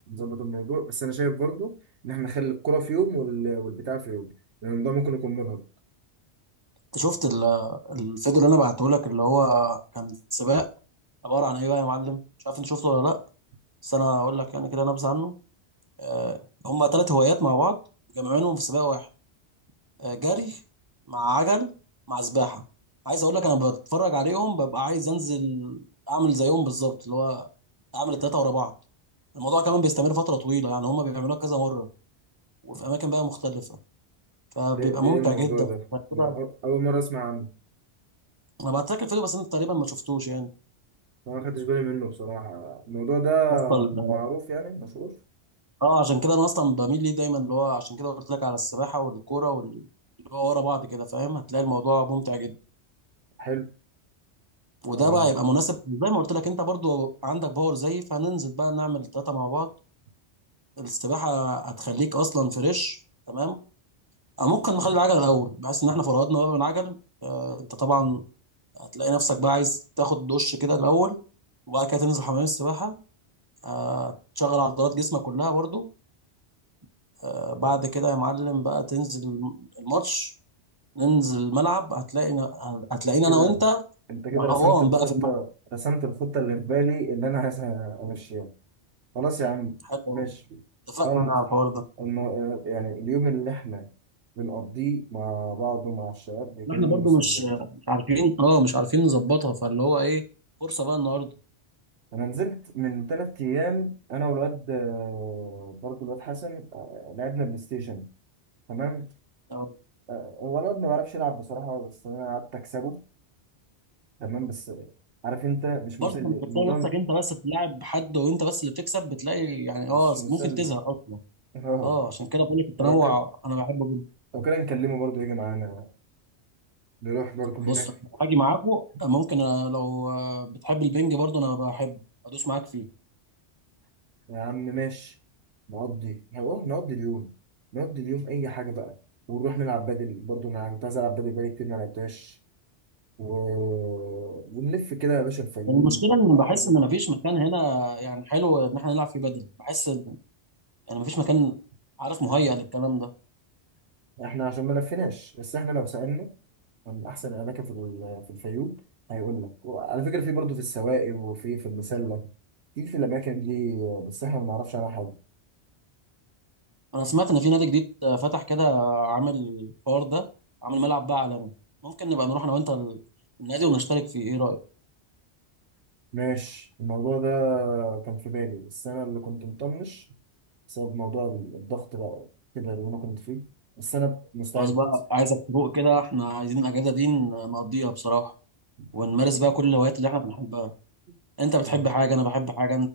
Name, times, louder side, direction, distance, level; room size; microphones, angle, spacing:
voice 1, 0.1-1.7 2.0-4.3 4.6-5.6 34.8-35.8 36.1-37.5 41.3-45.1 53.4-53.7 54.9-55.3 83.3-83.6 84.1-85.5 85.7-88.5 89.1-89.8 90.1-90.6 91.0-91.3 92.0-93.9 94.4-97.5 102.1-108.1 108.7-109.1 110.1-113.0 114.2-114.9 115.2-116.9 119.8-120.7 121.5-122.0 122.8-123.1 124.3-125.9 127.0-127.9 134.3-135.1 135.7-137.3 137.7-138.9 139.3-142.3 143.2-146.7 154.2-156.3 156.9-158.8 159.1-162.2 162.8-165.2 173.6-173.8 176.1-180.0 180.7-182.3 182.5-183.4 183.8-184.8 189.3-189.4 191.7-191.8, right 5 dB, 80° right, 1.2 m, -29 dB
voice 2, 6.9-10.7 11.2-13.2 13.8-15.4 16.0-16.4 16.6-17.8 18.2-19.1 20.0-20.6 21.1-21.7 22.1-22.6 23.1-27.5 27.9-28.7 29.3-31.9 32.6-33.7 34.6-35.7 36.1-36.4 38.6-40.5 43.7-44.2 45.8-49.8 50.3-52.6 54.8-59.7 60.8-63.0 63.3-63.6 64.4-68.2 68.8-71.2 71.7-72.9 73.6-75.9 77.2-80.3 81.0-83.8 84.3-85.3 89.9-90.2 90.9-91.8 96.7-100.2 100.6-101.3 109.5-109.7 116.0-121.2 121.8-124.0 127.6-127.8 128.2-132.0 132.2-132.9 145.7-150.2 150.9-151.6 152.0-153.1 166.9-170.3 170.6-171.5 171.8-173.0 173.4-174.6 184.6-188.3 188.9-190.7 191.4-192.9, right 2 dB, 25° right, 0.6 m, -24 dB
5.8 x 4.7 x 5.1 m
omnidirectional pair, 1.2 m